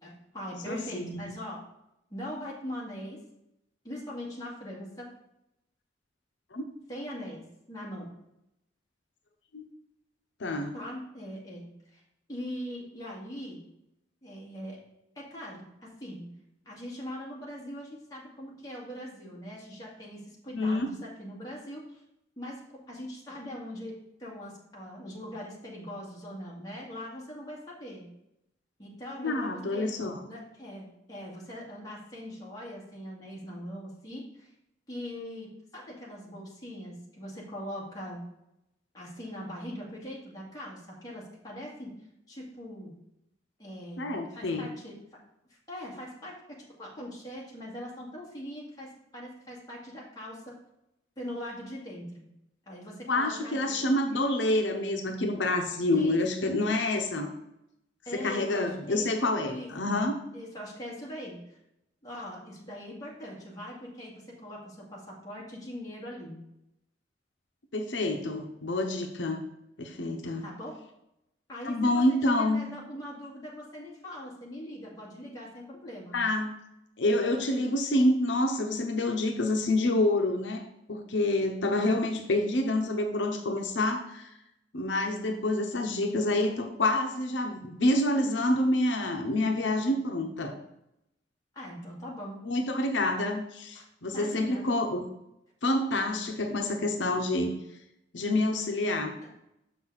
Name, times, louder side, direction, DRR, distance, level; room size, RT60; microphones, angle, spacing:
voice 1, 0.0-1.6 2.1-3.2 3.8-5.1 6.9-7.4 7.7-8.1 10.7-12.0 12.3-13.6 14.2-14.8 15.2-16.3 16.7-22.0 22.4-22.6 22.9-23.9 24.2-28.1 28.8-29.9 30.2-34.5 34.9-38.2 38.9-41.9 42.3-42.9 43.6-45.0 45.7-50.4 51.2-52.2 52.7-53.8 55.9-56.2 58.0-59.0 59.4-59.7 60.3-61.6 62.0-64.1 64.4-66.4 70.4-70.7 71.5-76.2 91.5-92.4 93.7-93.8 94.1-94.6 99.2-99.3, equal, 20° left, -5 dB, 2.2 m, -41 dB
voice 2, 0.7-1.3 6.5-6.7 9.5-9.6 10.4-10.8 20.5-20.9 29.2-30.2 44.0-44.7 53.1-57.3 58.1-60.1 67.7-69.4 69.8-70.4 71.6-72.6 76.1-76.5 77.0-84.3 84.7-90.5 92.5-95.0 95.6-97.5 98.1-99.1, left 1 dB, 85° left, 3 dB, 0.8 m, -27 dB
6.8 x 6.0 x 4.0 m, 0.83 s
head